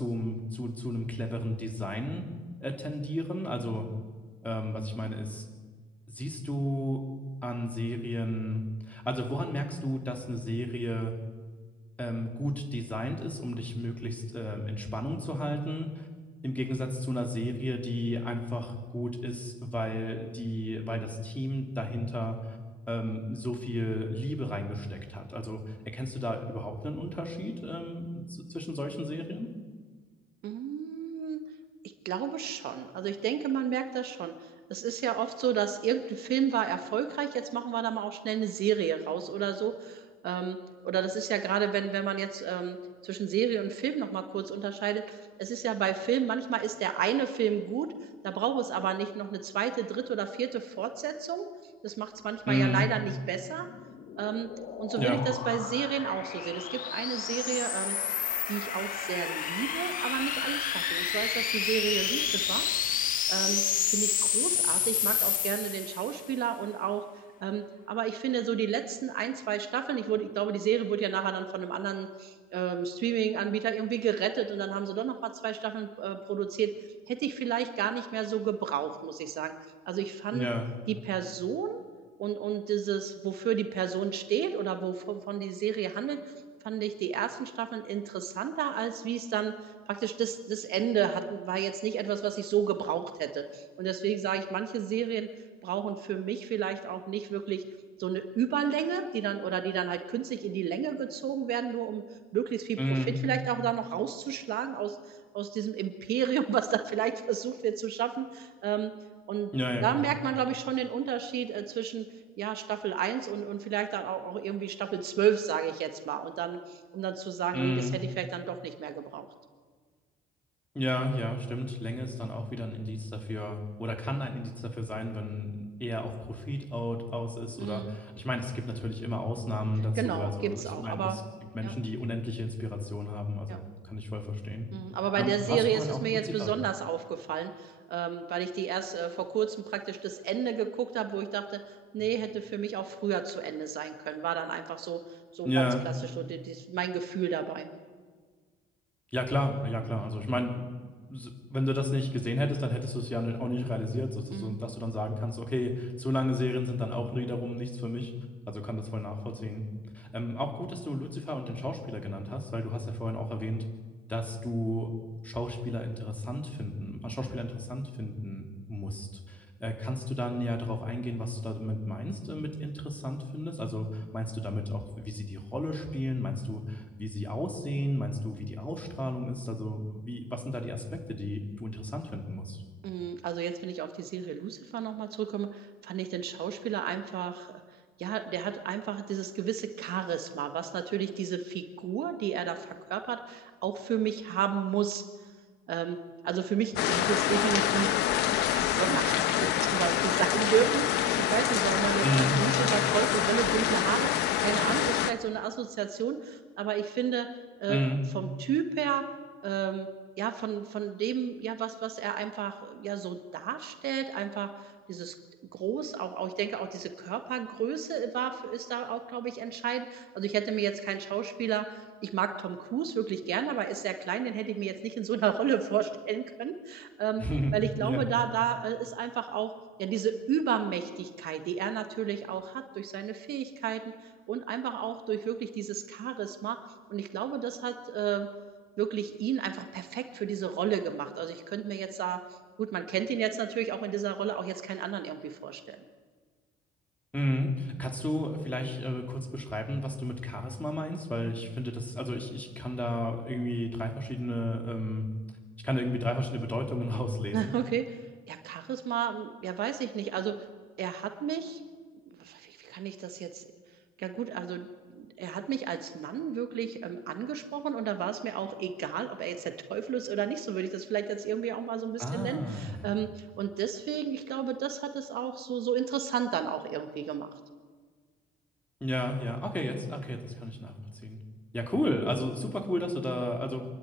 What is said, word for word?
zum, zu, zu einem cleveren Design äh, tendieren. Also, ähm, was ich meine ist, siehst du an Serien, also woran merkst du, dass eine Serie ähm, gut designt ist, um dich möglichst äh, in Spannung zu halten, im Gegensatz zu einer Serie, die einfach gut ist, weil, die, weil das Team dahinter ähm, so viel Liebe reingesteckt hat? Also erkennst du da überhaupt einen Unterschied ähm, z- zwischen solchen Serien? Mm, Ich glaube schon. Also ich denke, man merkt das schon. Es ist ja oft so, dass irgendein Film war erfolgreich, jetzt machen wir da mal auch schnell eine Serie raus oder so. Ähm, oder das ist ja gerade, wenn, wenn man jetzt ähm, zwischen Serie und Film noch mal kurz unterscheidet. Es ist ja bei Film, manchmal ist der eine Film gut, da braucht es aber nicht noch eine zweite, dritte oder vierte Fortsetzung. Das macht es manchmal ja leider nicht Mhm. besser. Ähm, und so würde ich das bei Ja. Serien auch so sehen. Es gibt eine Serie, ähm, die ich auch sehr liebe, aber nicht alle Staffeln. Und zwar ist das die Serie Lucifer. Ähm, finde ich großartig, mag auch gerne den Schauspieler und auch, ähm, aber ich finde so die letzten ein, zwei Staffeln, ich, wurde, ich glaube, die Serie wurde ja nachher dann von einem anderen ähm, Streaming-Anbieter irgendwie gerettet und dann haben sie doch noch mal zwei Staffeln äh, produziert. Hätte ich vielleicht gar nicht mehr so gebraucht, muss ich sagen. Also ich fand Ja. die Person und, und dieses, wofür die Person steht oder wovon die Serie handelt, fand ich die ersten Staffeln interessanter, als wie es dann praktisch das, das Ende hat, war jetzt nicht etwas, was ich so gebraucht hätte. Und deswegen sage ich, manche Serien brauchen für mich vielleicht auch nicht wirklich so eine Überlänge, die dann oder die dann halt künstlich in die Länge gezogen werden, nur um möglichst viel Profit vielleicht auch da Mhm. noch rauszuschlagen aus, aus diesem Imperium, was dann vielleicht versucht wird zu schaffen. Ähm, und Ja, ja, da merkt man, glaube ich, schon den Unterschied äh, zwischen ja, Staffel eins und, und vielleicht dann auch, auch irgendwie Staffel zwölf, sage ich jetzt mal. Und dann, um dann zu sagen, nee, das hätte ich vielleicht Mhm. dann doch nicht mehr gebraucht. Ja, ja, stimmt. Länge ist dann auch wieder ein Indiz dafür oder kann ein Indiz dafür sein, wenn eher auf Profit out, aus ist. Oder Mhm. ich meine, es gibt natürlich immer Ausnahmen dazu. Genau, Also gibt's ich auch. meine, es Aber gibt ja. Menschen, die unendliche Inspiration haben. Ja. Also kann ich voll verstehen. Mhm, aber bei der Ähm, du hast Serie ist vorhin es mir auch jetzt Lucifer besonders gesagt. aufgefallen, ähm, weil ich die erst äh, vor Kurzem praktisch das Ende geguckt habe, wo ich dachte, nee, hätte für mich auch früher zu Ende sein können. War dann einfach so, so ganz Ja. klassisch so die, die, mein Gefühl dabei. Ja klar, ja klar. Also ich meine, s wenn du das nicht gesehen hättest, dann hättest du es ja n auch nicht realisiert, so so Mhm. dass du dann sagen kannst: „Okay, so lange Serien sind dann auch wiederum nichts für mich.“ Also, kann das voll nachvollziehen. Ähm, auch gut, dass du Lucifer und den Schauspieler genannt hast, weil du hast ja vorhin auch erwähnt, dass du Schauspieler interessant finden äh, Schauspieler interessant finden musst. Äh, kannst du da näher darauf eingehen, was du damit meinst, äh, mit interessant findest? Also, meinst du damit auch, wie sie die Rolle spielen? Meinst du, wie sie aussehen? Meinst du, wie die Ausstrahlung ist? Also, wie was sind da die Aspekte, die du interessant finden musst? Hm, also jetzt, wenn ich auf die Serie Lucifer noch mal zurückkomme, fand ich den Schauspieler einfach äh, ja, der hat einfach dieses gewisse Charisma, was natürlich diese Figur, die er da verkörpert, auch für mich haben muss. Ähm, also für mich hat es definitiv Donnerkeil zum Beispiel sein dürfen. Ich weiß nicht, warum man jetzt sagt, Lucifer, Mhm. Teufel, Hölle, dunkle Haare. Keine Ahnung, ist vielleicht so eine Assoziation, aber ich finde, äh, vom Mhm. Typ her, ähm, ja, von von dem, ja, was was er einfach, ja, so darstellt, einfach dieses groß, auch auch ich denke auch diese Körpergröße war f ist da auch, glaube ich, entscheidend. Also, ich hätte mir jetzt keinen Schauspieler ich mag Tom Cruise wirklich gerne, aber er ist sehr klein, den hätte ich mir jetzt nicht in so einer Rolle vorstellen können, ähm, weil ich glaube, da Ja. da, äh, ist einfach auch, ja, diese Übermächtigkeit, die er natürlich auch hat durch seine Fähigkeiten und einfach auch durch wirklich dieses Charisma. Und ich glaube, das hat, äh, wirklich ihn einfach perfekt für diese Rolle gemacht. Also, ich könnte mir jetzt da gut, man kennt ihn jetzt natürlich auch in dieser Rolle, auch jetzt keinen anderen irgendwie vorstellen. Mhm. Kannst du vielleicht, äh, kurz beschreiben, was du mit Charisma meinst? Weil ich finde das also, ich ich kann da irgendwie drei verschiedene, ähm ich kann da irgendwie drei verschiedene Bedeutungen rauslesen. Okay. Ja, Charisma, hm, ja, weiß ich nicht. Also, er hat mich wie wie kann ich das jetzt ja gut, also, er hat mich als Mann wirklich, ähm, angesprochen und da war es mir auch egal, ob er jetzt der Teufel ist oder nicht, so würde ich das vielleicht jetzt irgendwie auch mal so ein bisschen nennen. Ah. Ähm, und deswegen, ich glaube, das hat es auch so so interessant dann auch irgendwie gemacht. Ja, ja. Okay, jetzt okay, das kann ich nachvollziehen. Ja, cool. Also, super cool, dass du da also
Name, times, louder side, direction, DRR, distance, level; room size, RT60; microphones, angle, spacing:
voice 1, 0.0-2.2 2.6-3.9 4.4-5.5 6.1-7.0 7.4-11.1 12.0-16.1 16.4-22.6 22.9-29.5 52.5-52.9 55.0-55.2 80.3-80.7 102.8-103.2 109.5-110.1 117.5-118.0 120.7-131.2 131.5-134.7 135.2-136.5 145.4-145.8 149.1-150.7 151.1-158.1 158.5-159.6 159.9-163.6 164.1-164.9 165.2-182.6 202.0-202.4 207.7-208.0 227.2-227.5 227.8-228.1 247.1-255.0 255.6-257.5 272.0-272.8 278.8-280.8 281.0-281.2 281.5-283.6, left 1 dB, 10° left, 3 dB, 3.6 m, -33 dB
voice 2, 30.4-31.5 32.0-40.6 40.8-47.9 48.2-51.5 51.8-53.7 54.2-54.5 54.8-58.0 58.5-62.6 63.3-67.1 67.4-76.7 77.1-79.5 79.9-80.5 80.9-81.8 82.2-86.3 86.6-95.3 95.6-97.6 98.0-102.0 102.3-102.8 103.2-108.9 109.3-109.5 109.8-112.0 112.4-119.3 127.6-127.9 129.9-131.2 131.6-131.7 133.5-133.6 134.7-145.7 146.2-147.7 154.3-154.6 182.8-187.5 188.0-195.0 195.7-198.0 198.3-207.3 207.6-207.8 208.1-209.1 209.4-209.9 210.2-215.2 215.5-227.2 227.5-229.5 229.8-233.8 234.3-236.6 236.9-238.3 238.8-242.2 242.6-245.8 257.3-258.0 258.3-260.5 260.8-261.6 262.2-263.4 264.0-264.7 264.9-277.3, right 9 dB, 70° right, 8 dB, 1.6 m, -32 dB
sound 1, 53.6-66.3, left 10 dB, 55° left, 1.0 m, -30 dB
sound 2, 196.8-205.1, left 13 dB, 85° left, 0.9 m, -26 dB
25.5 x 11.5 x 9.7 m, 1.5 s
cardioid pair, 110°, 17 cm